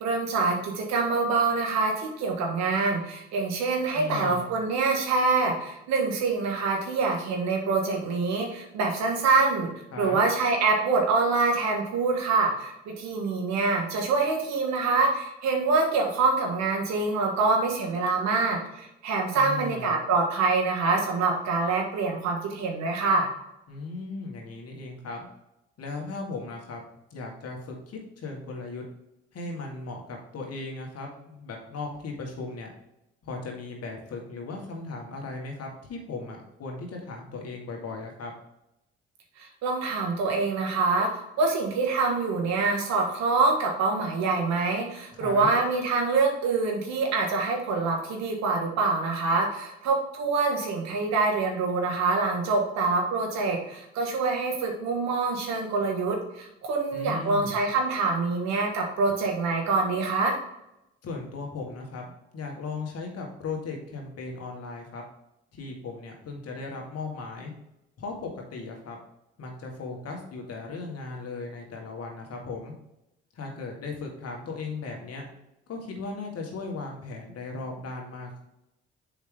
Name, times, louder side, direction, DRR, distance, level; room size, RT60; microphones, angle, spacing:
voice 1, 0.0-9.7 10.0-23.3 39.4-41.1 41.4-60.4, right 3 dB, 70° right, 1 dB, 1.6 m, -25 dB
voice 2, 3.9-4.5 9.9-10.2 19.3-20.0 23.7-25.3 25.8-26.8 27.1-28.8 29.3-32.7 33.2-38.3 45.1-45.5 56.9-57.7 61.0-65.0 65.5-67.5 68.0-69.0 69.4-72.7 73.3-75.3 75.7-78.4, left 3 dB, 55° left, 1 dB, 2.0 m, -37 dB
6.8 x 5.2 x 3.6 m, 0.86 s
hypercardioid pair, 45°, 29 cm